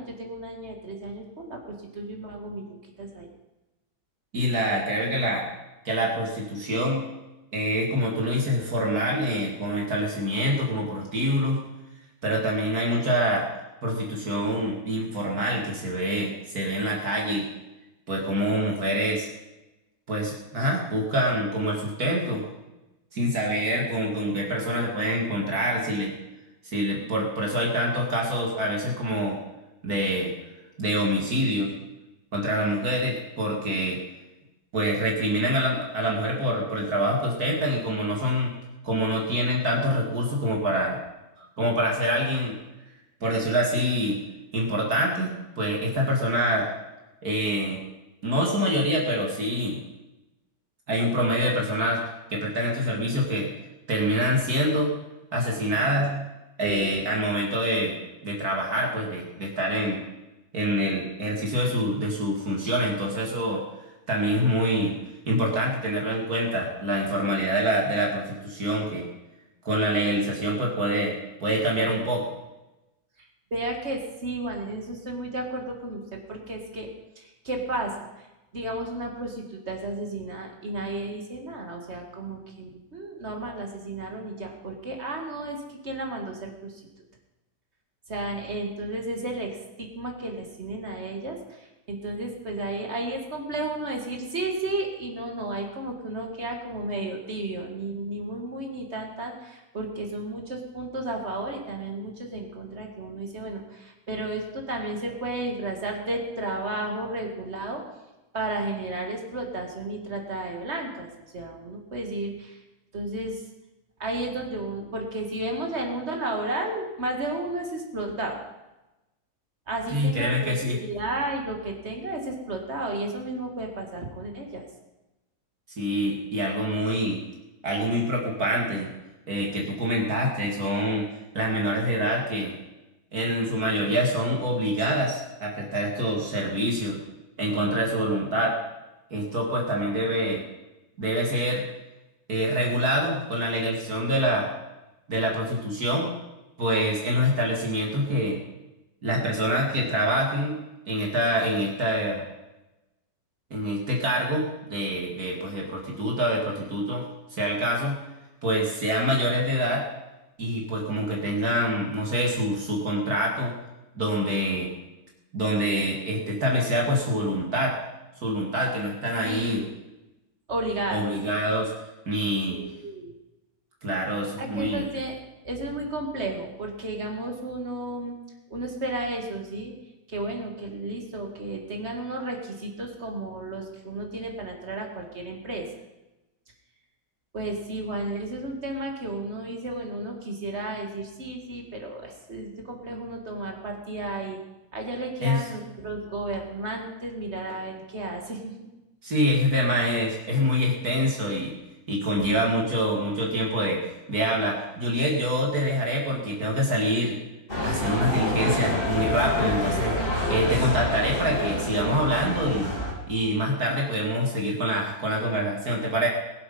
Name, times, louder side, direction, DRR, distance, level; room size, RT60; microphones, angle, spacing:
voice 1, 0.0-3.3 56.6-56.9 73.5-76.9 77.2-78.3 78.5-86.8 88.1-107.8 108.3-111.1 111.3-112.6 112.9-113.4 114.0-118.4 119.7-124.7 137.9-138.0 169.2-169.7 170.5-171.0 172.5-173.1 174.4-175.2 175.4-178.2 178.5-179.7 180.1-185.7 187.3-194.4 194.7-198.5 202.1-202.4, right 2 dB, 40° right, 2 dB, 2.5 m, -33 dB
voice 2, 4.3-5.5 5.8-7.1 7.5-11.6 12.2-13.5 13.8-17.5 18.1-19.3 20.1-22.4 23.1-26.2 26.6-29.4 29.8-30.3 30.8-31.7 32.3-34.0 34.7-38.5 38.8-41.0 41.6-42.6 43.2-44.2 44.5-46.7 47.2-47.8 48.2-49.8 50.9-52.0 52.3-53.5 53.9-54.9 55.3-56.3 56.6-58.0 58.2-60.0 60.5-63.6 64.1-65.0 65.3-69.1 69.6-71.2 71.4-72.2 119.9-120.8 125.8-127.2 127.6-128.9 129.3-131.1 131.3-132.5 133.1-137.0 137.4-138.5 139.1-140.4 141.0-141.6 142.3-144.5 145.1-146.1 146.6-148.4 149.0-150.6 150.9-152.2 153.5-157.0 157.3-158.0 158.4-159.8 160.4-163.5 164.0-164.7 165.3-167.8 168.2-169.6 170.9-171.7 172.1-172.6 173.8-174.8 195.2-195.4 199.0-201.5 201.9-203.8 204.1-207.2 207.6-210.0 210.3-212.7 213.1-216.1, equal, 60° right, -1 dB, 2.5 m, -25 dB
sound 1, 207.5-212.9, left 1 dB, 35° left, 4.3 m, -27 dB
21.0 x 7.9 x 5.5 m, 1.0 s
omnidirectional pair, 1.8 m